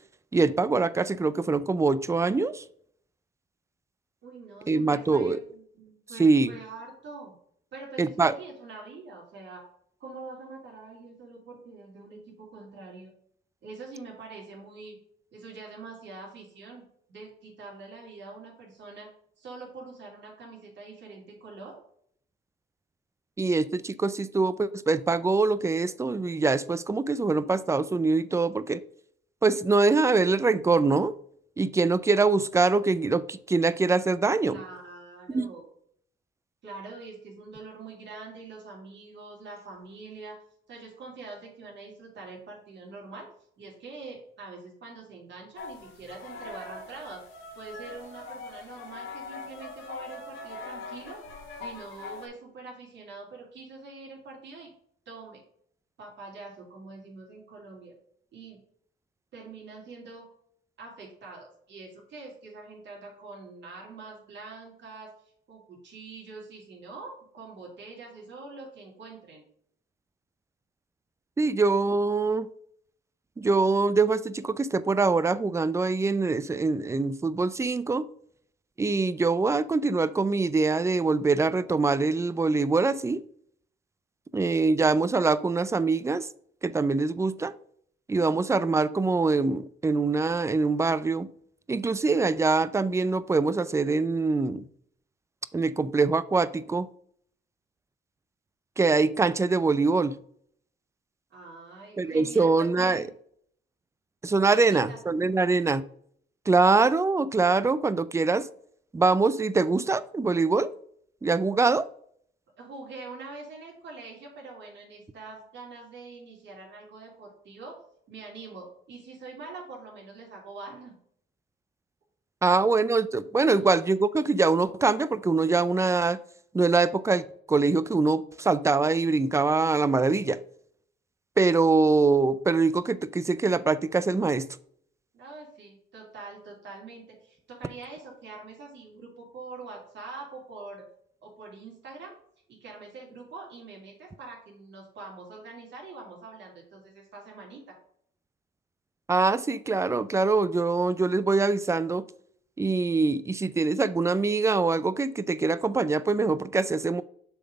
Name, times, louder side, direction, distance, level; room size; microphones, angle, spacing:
voice 1, 0.3-2.6 4.7-5.4 6.2-6.5 8.0-8.4 23.4-28.8 29.4-31.1 31.6-34.6 35.3-35.5 71.4-72.5 73.4-78.0 78.8-83.2 84.3-86.3 86.6-87.5 88.1-91.3 91.7-94.6 95.5-96.9 98.8-100.2 102.0-103.1 104.2-105.8 106.5-108.5 108.9-110.7 111.2-111.9 122.4-126.2 126.5-130.4 131.4-134.5 149.1-152.0 152.6-157.0, right 3 dB, 15° right, 0.4 m, -24 dB
voice 2, 4.2-7.3 7.7-9.6 10.0-13.1 13.6-15.0 15.3-19.1 19.4-21.8 34.4-35.7 36.6-40.4 40.7-43.3 43.6-47.2 47.5-51.2 51.6-54.7 55.1-55.4 56.0-57.9 58.3-58.6 59.3-60.3 60.8-65.1 65.5-69.4 88.3-88.5 101.3-103.1 104.5-105.0 112.6-117.8 118.1-120.9 123.6-123.7 135.1-140.8 141.2-142.1 142.5-147.8, right 3 dB, 65° right, 2.9 m, -44 dB
sound 1, 45.6-52.3, left 3 dB, 85° left, 1.8 m, -42 dB
6.8 x 3.9 x 5.2 m
cardioid pair, 90°, 20 cm